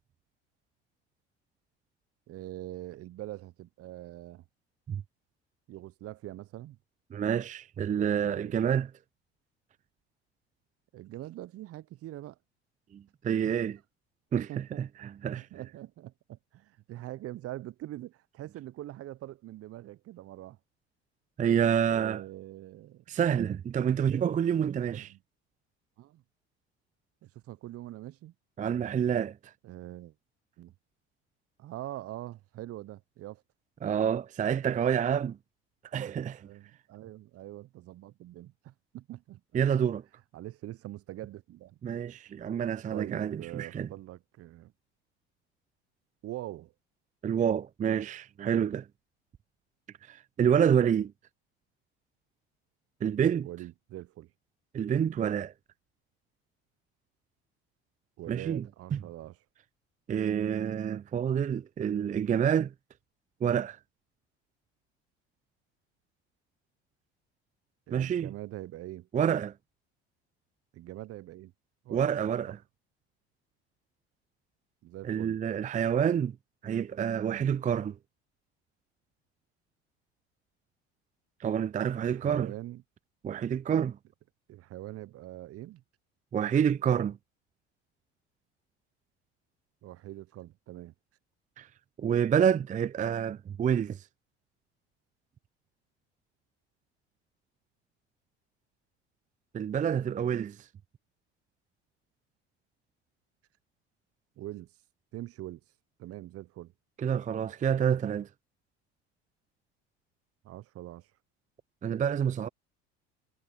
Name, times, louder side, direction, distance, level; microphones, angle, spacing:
voice 1, 2.3-4.4 5.7-6.8 8.0-8.8 10.9-12.4 13.4-13.6 14.5-14.8 15.4-20.6 21.9-23.0 24.9-25.2 26.0-26.2 27.2-28.3 29.6-30.1 30.6-30.7 31.6-33.4 36.4-39.4 40.3-41.8 42.9-44.7 46.2-46.7 53.4-54.3 58.2-59.4 67.9-69.1 70.7-71.5 71.8-72.1 74.8-75.4 82.0-82.8 84.5-85.8 89.8-90.9 104.4-104.7 105.1-105.6 106.0-106.7 110.4-111.1, right 15 dB, 45° right, 0.9 m, -43 dB
voice 2, 7.1-8.9 12.9-13.8 14.3-15.5 21.4-22.2 23.1-25.1 28.6-29.5 33.8-35.4 35.9-36.5 39.5-40.0 41.8-43.9 47.2-48.9 50.0-51.1 53.0-53.5 54.7-55.5 58.3-58.6 58.9-59.0 60.1-62.7 63.4-63.8 67.9-68.3 69.1-69.5 71.9-72.6 75.0-76.4 76.6-78.0 81.4-82.5 83.2-84.0 86.3-87.2 91.6-91.7 92.0-94.1 99.5-100.7 107.0-108.3 111.8-112.5, right 8 dB, 25° right, 0.5 m, -28 dB
hypercardioid pair, 65°, 33 cm